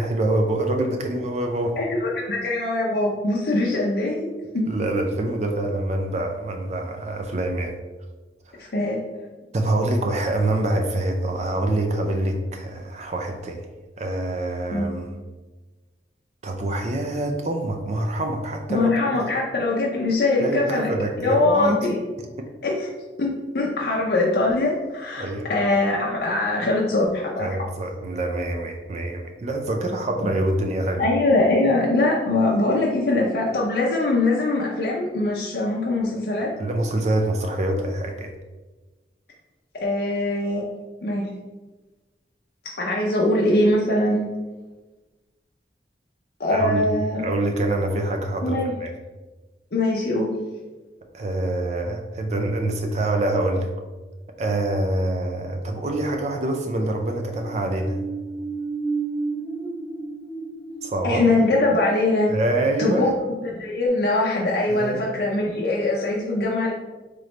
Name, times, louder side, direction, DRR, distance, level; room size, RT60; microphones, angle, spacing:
voice 1, 0.0-1.8 4.7-7.8 9.5-13.7 14.0-15.1 16.4-19.2 20.4-21.8 22.2-22.3 25.2-25.5 27.4-31.1 36.6-38.3 46.5-46.9 47.2-48.9 51.1-53.7 54.4-58.0 60.8-61.2 62.3-63.1 64.7-65.1, right 1 dB, 40° right, 4 dB, 0.4 m, -25 dB
voice 2, 1.8-4.3 4.5-4.7 8.6-9.0 14.7-14.9 18.7-20.9 21.2-22.0 22.6-22.9 23.2-27.6 31.0-36.5 39.8-40.6 41.0-41.3 42.6-44.3 46.4-47.2 48.4-48.7 49.7-50.4 61.0-62.3 62.8-66.7, left 2 dB, 60° left, -4 dB, 0.5 m, -22 dB
sound 1, 57.2-63.5 63.9-64.0, right 4 dB, 5° right, 0.8 m, -33 dB
3.8 x 3.1 x 3.1 m, 1.2 s
head